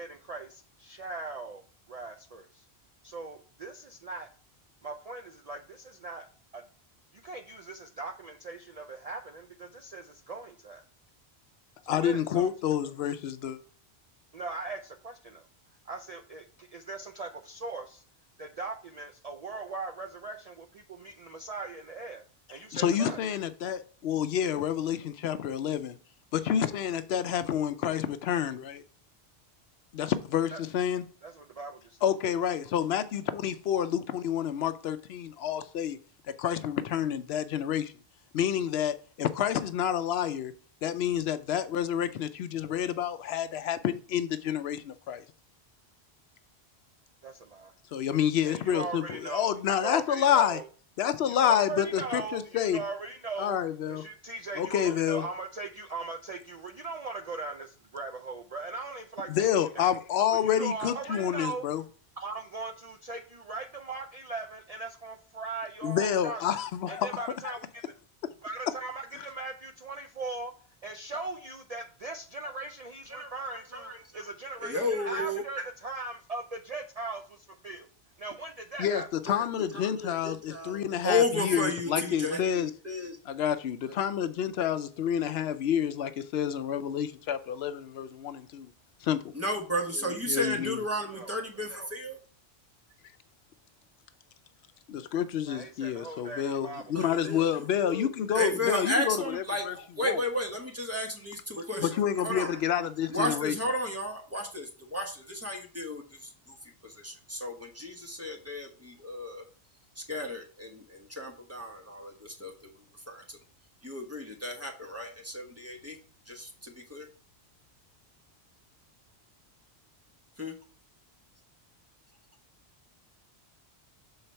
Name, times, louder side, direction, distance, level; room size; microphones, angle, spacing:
voice 1, 0.0-1.6 1.9-2.6 3.0-4.3 4.8-6.6 7.1-10.8 11.8-12.5 14.3-15.4 15.9-18.0 18.4-22.2 22.5-23.2 30.5-30.6 31.2-32.0 47.2-47.7 48.1-50.7 51.3-53.6 53.9-59.9 60.3-61.6 62.2-66.4 66.9-67.9 68.4-70.5 70.8-77.9 78.2-79.1 91.1-91.3 95.5-96.8, right 3 dB, 50° right, 0.5 m, -39 dB
voice 2, 11.9-13.6 22.7-26.0 26.3-28.8 29.9-31.0 32.0-36.0 36.4-37.9 38.3-40.5 40.8-45.2 47.9-50.6 51.0-52.8 53.4-54.0 54.6-55.2 59.3-61.8 65.8-67.3 69.2-69.3 78.8-82.7 83.3-88.7 89.0-89.3 90.3-90.8 94.9-99.7 100.0-100.2 101.8-103.5, left 9 dB, 75° left, 0.8 m, -29 dB
voice 3, 73.1-74.3 74.6-75.7 79.2-79.4 79.7-83.2 89.3-92.2 96.9-109.4 109.9-113.4 113.8-116.0 116.3-117.1 120.4-120.6, left 1 dB, 15° right, 1.2 m, -34 dB
6.7 x 4.0 x 4.3 m
omnidirectional pair, 1.1 m